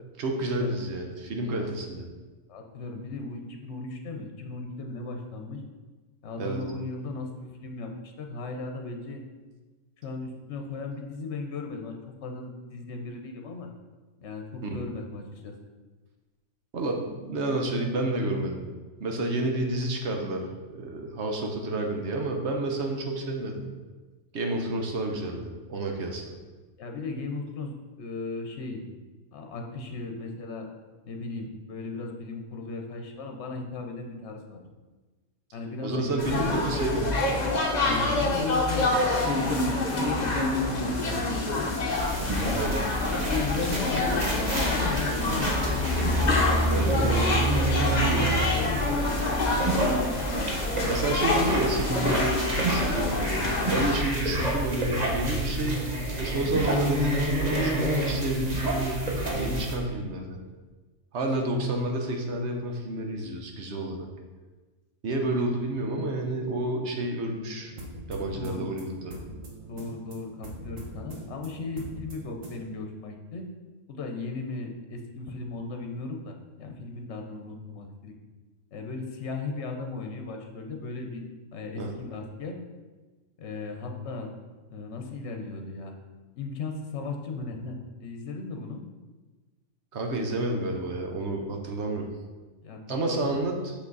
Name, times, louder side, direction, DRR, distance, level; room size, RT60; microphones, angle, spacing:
voice 1, 0.2-2.1 6.4-6.6 14.6-14.8 16.7-18.6 19.0-20.4 20.7-23.7 24.3-26.4 35.8-37.2 42.6-42.8 46.7-46.9 50.9-52.4 52.7-60.4 61.1-64.1 65.0-67.7 68.1-69.1 81.8-81.9 89.9-92.1 92.9-93.7, right 2 dB, 60° right, 3 dB, 1.2 m, -30 dB
voice 2, 2.5-5.6 6.2-7.9 8.2-9.2 10.0-13.7 14.2-15.5 26.8-27.7 28.0-28.8 29.3-30.7 31.0-34.6 35.5-36.9 37.8-41.7 42.4-42.6 43.3-45.7 46.1-49.3 65.1-65.3 68.3-68.7 69.7-73.4 73.9-78.1 78.7-81.2 81.5-82.5 83.4-84.3 84.7-85.9 86.4-88.8 92.6-93.4, left 3 dB, 65° left, 3 dB, 1.1 m, -36 dB
sound 1, 36.2-54.0, left 2 dB, 40° left, 1.0 m, -26 dB
sound 2, 41.9-59.8, right 1 dB, 35° right, 1.1 m, -29 dB
sound 3, 67.5-72.6, right 1 dB, 80° right, 1.7 m, -42 dB
6.2 x 5.9 x 4.0 m, 1.3 s
omnidirectional pair, 1.3 m